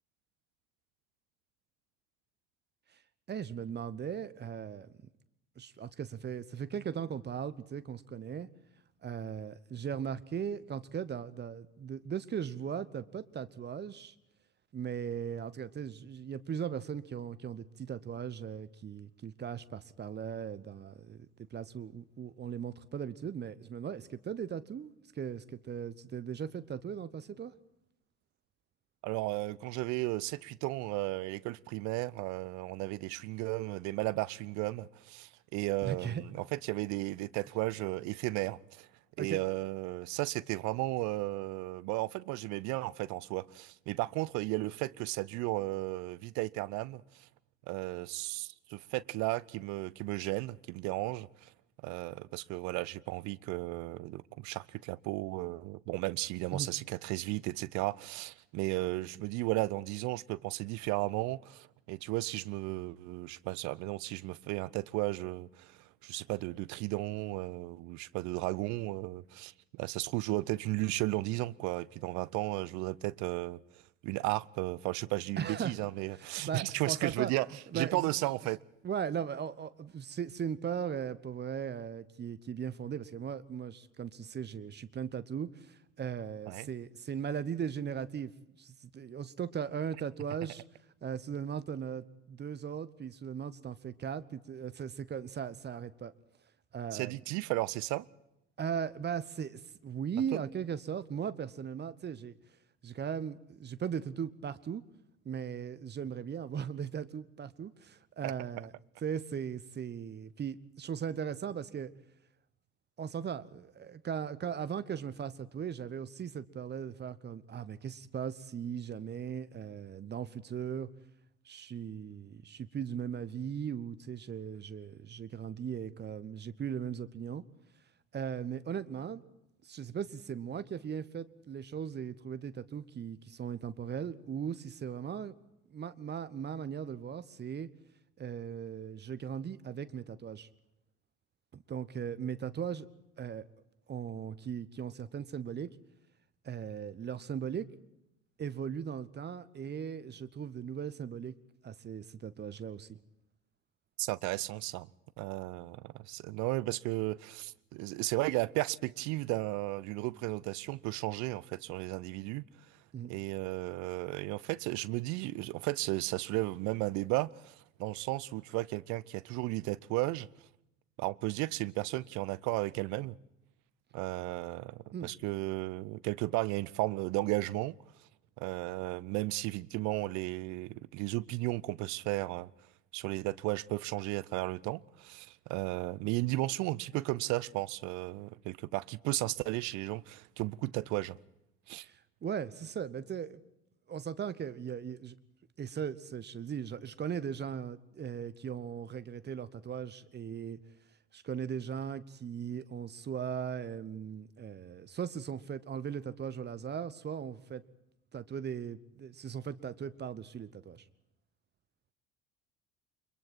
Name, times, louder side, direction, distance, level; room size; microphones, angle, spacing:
voice 1, 3.3-4.9 5.6-8.5 9.0-14.1 14.7-21.2 21.5-27.5 35.8-36.2 39.2-39.4 56.5-56.7 75.4-75.7 76.2-77.3 77.7-78.1 78.8-88.3 88.6-90.6 91.0-96.1 96.7-97.2 98.6-102.3 102.8-104.8 105.2-108.7 109.0-111.9 113.0-120.9 121.4-127.4 128.1-129.2 129.6-135.3 135.7-137.7 138.2-140.5 141.5-142.9 143.2-143.4 143.9-145.7 146.4-147.7 148.4-151.3 151.6-153.0 162.9-163.1 174.9-175.1 191.7-191.9 192.2-193.4 193.9-195.2 195.6-200.6 201.1-207.6 208.1-210.8, right 8 dB, 25° right, 1.0 m, -38 dB
voice 2, 29.0-38.9 39.2-47.3 47.7-51.5 51.8-73.6 74.0-78.6 86.5-86.7 96.9-98.1 100.3-100.4 108.2-108.3 154.0-154.9 155.2-162.5 163.1-170.3 171.0-173.1 173.9-177.8 178.4-182.5 182.9-191.2 191.7-191.9, right 20 dB, 45° right, 0.7 m, -34 dB
29.5 x 23.5 x 4.5 m
figure-of-eight pair, 65°, 41 cm